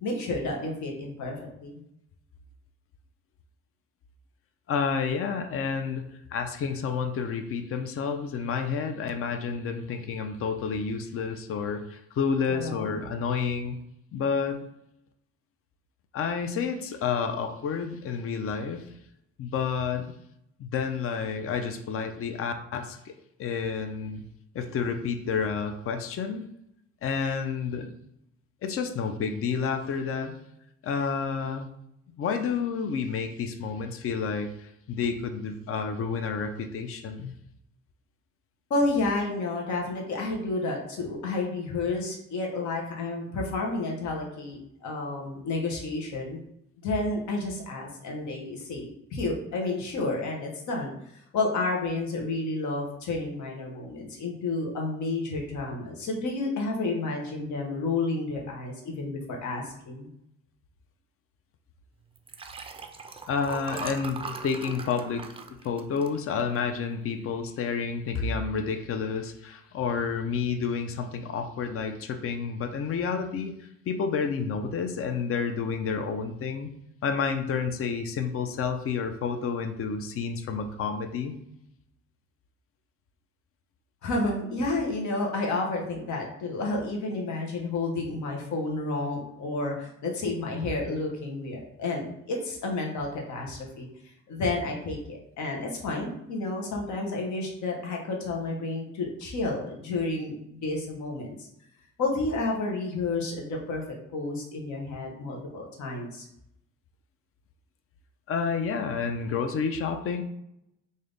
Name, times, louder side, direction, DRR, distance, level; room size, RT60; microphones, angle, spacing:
voice 1, 0.0-1.8 12.5-12.9 38.7-46.4 46.8-50.9 51.3-60.1 84.0-93.9 94.3-101.5 102.0-103.8 104.1-106.2, left 2 dB, 75° left, 0 dB, 1.0 m, -31 dB
voice 2, 4.7-13.8 14.1-14.7 16.1-18.8 19.4-20.1 20.6-23.1 23.4-24.2 24.5-26.5 27.0-27.9 28.6-30.4 30.8-31.7 32.2-37.3 63.3-65.3 65.6-73.5 73.9-76.7 77.0-81.4 108.3-110.2, left 5 dB, 45° left, 7 dB, 0.5 m, -30 dB
Liquid, 62.2-66.8 67.3-67.6 67.8-67.9, right 4 dB, 20° right, 0.3 m, -39 dB
3.3 x 2.7 x 3.8 m, 0.79 s
cardioid pair, 90°, 30 cm